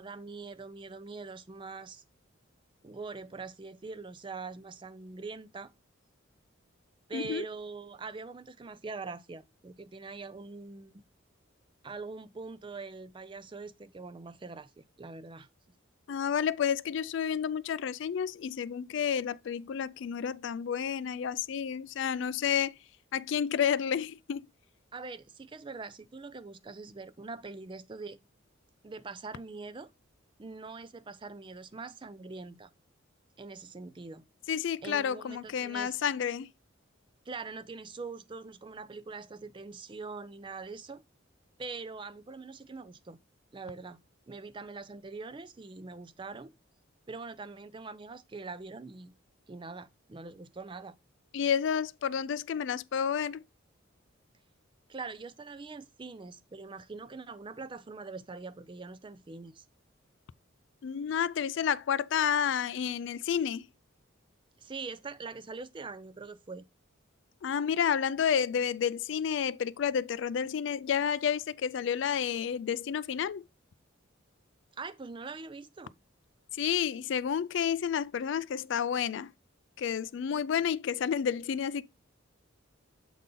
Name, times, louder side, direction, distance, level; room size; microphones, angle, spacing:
voice 1, 0.0-2.0 2.8-5.7 7.1-11.0 11.8-15.5 24.9-28.2 28.8-29.9 30.4-32.7 33.4-34.2 34.8-35.9 37.3-41.0 41.6-43.2 43.5-44.0 44.3-46.5 47.1-49.1 49.5-51.0 54.9-59.6 64.6-66.6 74.7-75.9, right 4 dB, 25° right, 0.4 m, -43 dB
voice 2, 7.1-7.5 16.1-22.7 23.1-24.5 34.5-36.5 51.3-53.4 60.8-63.6 67.4-73.4 76.6-79.3 79.8-81.8, left 8 dB, 60° left, 0.3 m, -30 dB
7.6 x 4.1 x 3.7 m
head